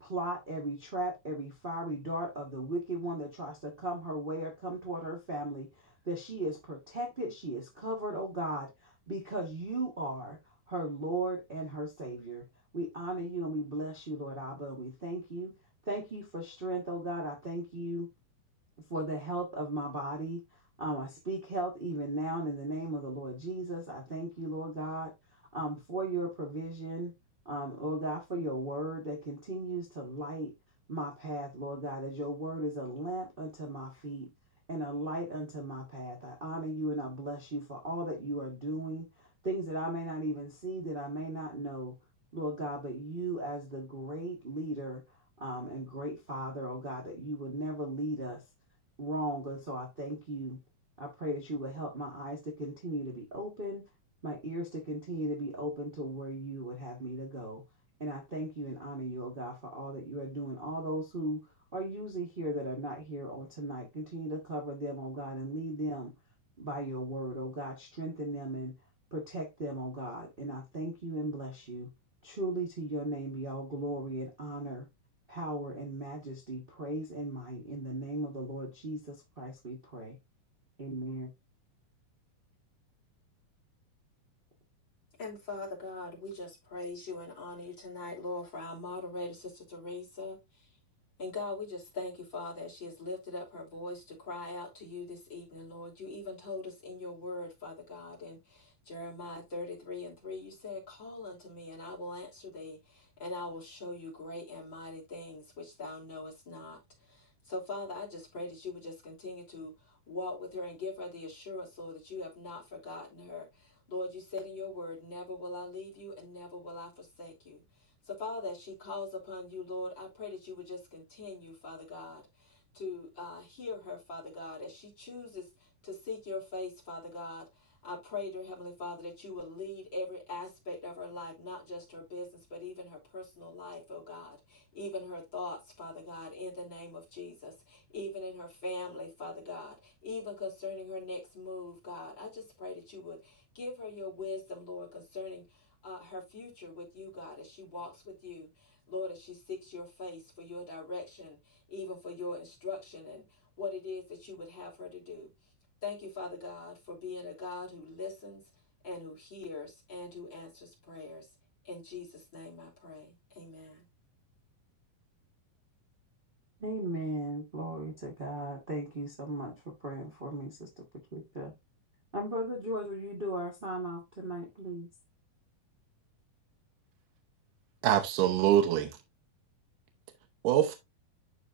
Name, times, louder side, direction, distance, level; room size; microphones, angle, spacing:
voice 1, 0.0-10.4 10.7-12.5 12.7-15.5 15.8-18.1 18.9-20.4 20.8-25.1 25.5-27.1 27.4-30.5 30.9-34.3 34.7-41.9 42.3-45.0 45.4-48.4 49.0-50.6 51.0-53.9 54.2-57.6 58.0-61.5 61.7-66.1 66.6-68.7 69.1-71.9 72.2-74.9 75.3-80.2 80.8-81.3 166.6-170.8 171.1-171.5 172.1-174.9, right 1 dB, 40° right, 0.7 m, -37 dB
voice 2, 85.2-90.4 91.2-117.6 118.0-155.3 155.8-158.4 158.8-161.3 161.6-163.9, left 2 dB, 35° left, 3.7 m, -42 dB
voice 3, 177.8-179.0 180.4-180.8, right 11 dB, 75° right, 2.4 m, -24 dB
11.5 x 4.3 x 2.5 m
omnidirectional pair, 3.8 m